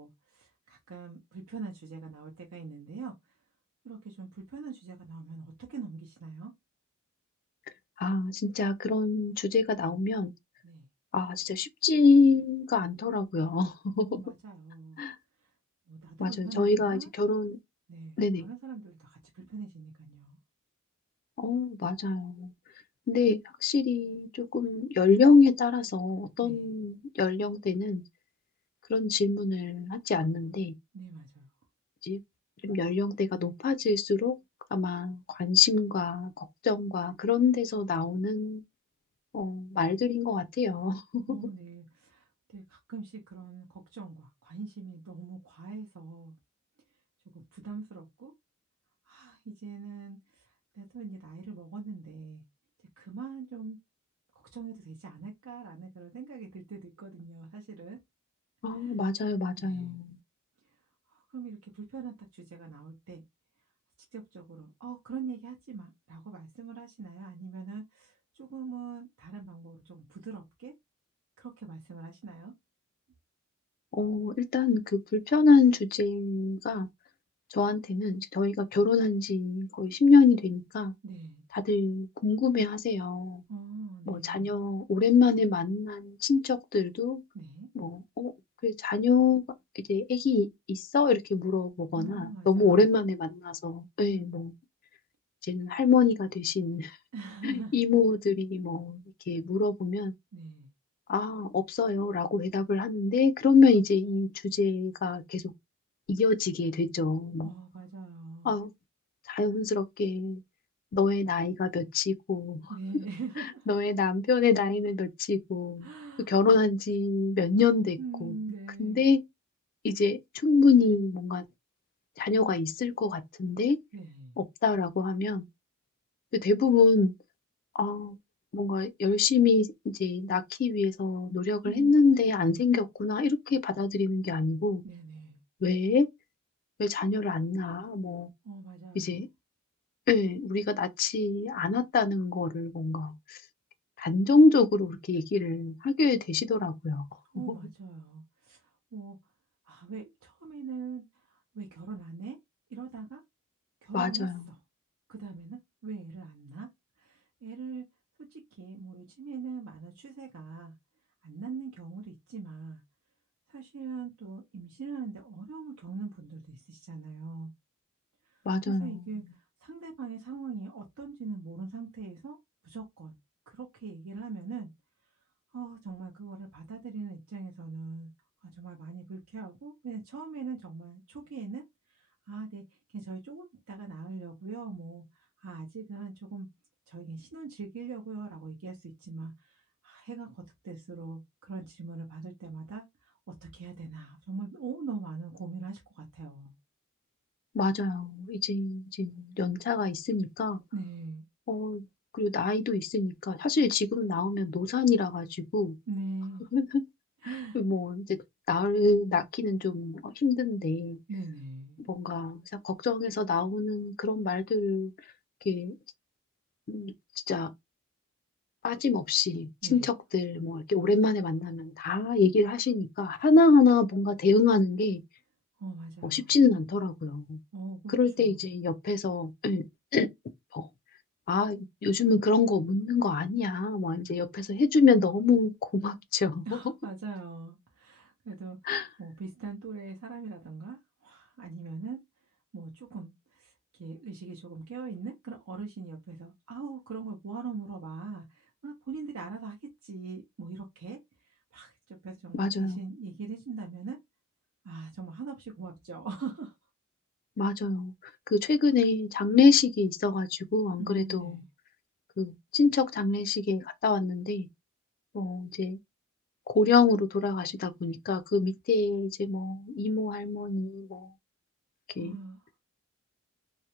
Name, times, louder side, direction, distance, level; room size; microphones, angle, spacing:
voice 1, 0.0-3.1 3.8-6.5 10.6-10.9 14.0-15.0 15.9-17.1 17.9-20.4 26.4-26.7 30.9-31.5 41.3-42.3 42.5-46.3 47.3-48.3 49.1-50.2 50.7-52.4 53.0-53.8 54.5-58.0 58.8-58.9 59.6-60.0 61.1-63.2 64.1-70.7 71.4-72.5 81.0-81.4 83.5-84.5 87.3-87.7 91.9-92.9 94.1-94.4 97.1-97.8 100.3-100.7 107.4-108.5 112.7-113.7 115.8-116.3 118.0-119.0 123.9-124.4 131.6-132.0 134.8-135.4 138.4-139.3 147.3-148.6 148.9-149.2 149.7-151.0 151.5-152.4 152.7-153.2 153.8-154.3 155.1-156.7 157.0-157.8 158.3-160.7 161.2-162.8 163.5-167.5 168.6-169.2 169.6-172.4 172.6-173.1 173.5-174.7 175.5-178.1 178.6-181.6 182.3-182.6 182.9-185.0 185.4-186.5 186.9-189.3 189.8-192.8 193.5-196.5 200.7-201.2 205.9-206.5 207.2-207.6 211.1-211.8 219.6-219.9 225.6-226.3 227.5-228.4 236.5-238.6 239.0-242.0 242.5-243.5 243.8-249.6 249.8-251.0 251.5-254.0 254.6-256.5 260.8-261.4 272.0-272.4, right 4 dB, 85° right, 0.5 m, -41 dB
voice 2, 8.0-10.3 11.1-14.2 15.0-15.2 16.2-17.6 18.2-18.5 21.4-22.5 23.1-28.0 28.9-30.7 32.0-32.2 32.6-34.4 34.7-38.6 39.3-41.4 58.6-60.2 74.0-76.9 77.5-80.9 81.5-83.4 84.1-87.2 87.8-88.3 88.6-89.5 89.9-94.5 95.5-97.0 97.4-99.0 99.3-100.1 101.1-105.5 106.1-107.5 108.4-108.7 109.3-110.4 110.9-112.7 113.4-115.9 116.2-118.4 118.8-119.2 119.8-121.4 122.2-123.8 124.4-125.5 126.3-127.1 127.8-128.2 128.5-129.7 130.0-134.8 135.6-136.1 136.8-138.3 139.0-139.3 140.1-143.4 144.0-147.1 147.4-147.6 153.9-154.5 168.5-169.0 197.5-200.6 201.5-201.9 202.1-205.3 205.5-205.8 206.5-206.8 207.5-208.2 208.5-211.0 211.8-214.9 215.5-215.8 216.7-216.9 217.3-217.5 218.6-225.0 226.0-227.4 227.9-229.6 229.9-230.1 230.5-230.7 231.3-236.6 238.7-238.9 252.3-252.8 257.4-257.9 258.3-261.4 262.2-264.5 265.1-265.8 266.5-271.1 272.0-272.2, left 4 dB, 40° left, 0.3 m, -26 dB
2.3 x 2.0 x 2.7 m
head